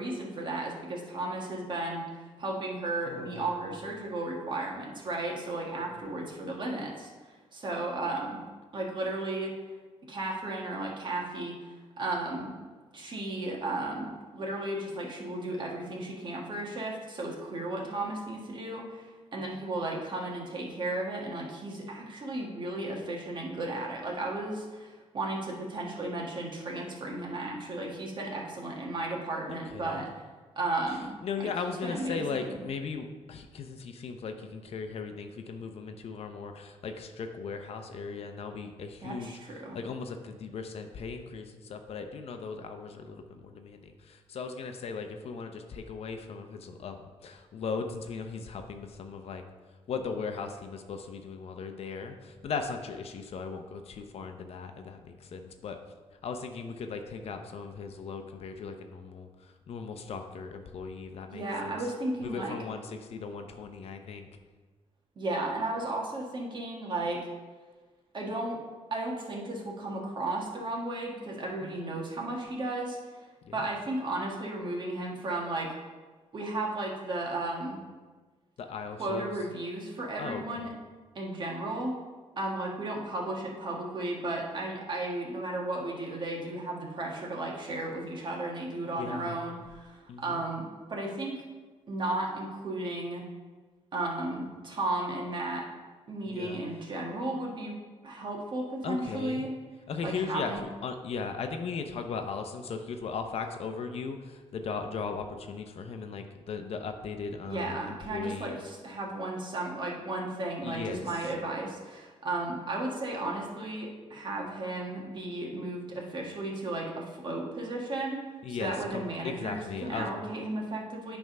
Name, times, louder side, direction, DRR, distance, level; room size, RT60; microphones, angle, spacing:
voice 1, 0.0-7.1 7.5-8.4 8.7-9.5 10.1-12.6 12.9-30.1 30.5-31.1 31.4-31.5 31.8-32.5 39.0-39.8 61.3-62.5 65.1-67.3 68.1-68.6 68.9-73.0 73.5-75.7 76.3-77.8 79.0-80.7 81.1-82.0 82.4-90.6 90.9-91.3 91.9-93.2 93.9-95.7 96.1-99.5 100.0-100.6 107.5-118.2 118.6-121.2, right 2 dB, 45° right, -1 dB, 1.6 m, -34 dB
voice 2, 3.1-3.6 5.8-6.0 19.5-19.7 29.5-30.1 31.2-39.3 39.7-49.4 49.9-55.8 56.2-61.9 62.2-64.3 71.6-72.1 73.4-73.7 78.6-79.3 80.2-80.7 89.0-89.4 90.1-90.4 96.3-96.6 98.8-99.5 99.9-108.5 110.6-111.1 118.4-120.1, left 5 dB, 65° left, 6 dB, 0.7 m, -38 dB
9.3 x 3.6 x 5.4 m, 1.4 s
cardioid pair, 105°, 11 cm